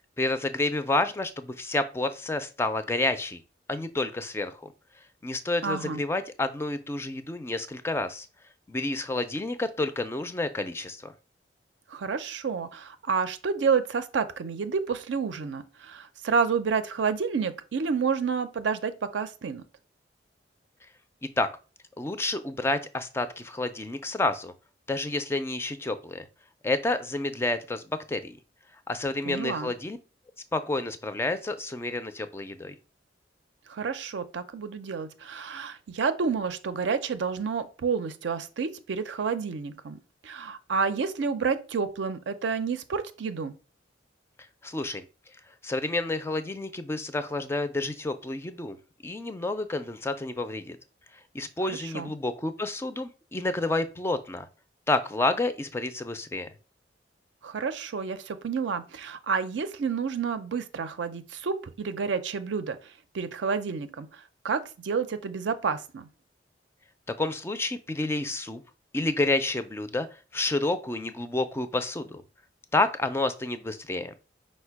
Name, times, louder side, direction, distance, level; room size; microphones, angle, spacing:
voice 1, 0.2-3.4 3.7-4.7 5.2-8.3 8.7-11.1 21.2-21.5 22.0-24.5 24.9-26.2 26.6-28.4 28.9-30.0 30.5-32.7 44.6-45.0 45.6-48.8 49.0-50.8 51.3-54.5 54.9-56.5 67.1-68.6 68.9-72.2 72.7-74.1, left 2 dB, 15° left, 0.3 m, -29 dB
voice 2, 5.6-6.0 11.9-19.6 29.3-29.7 33.7-43.5 51.7-52.1 57.4-62.8 63.1-66.1, right 5 dB, 85° right, 0.5 m, -29 dB
4.9 x 2.1 x 4.5 m
head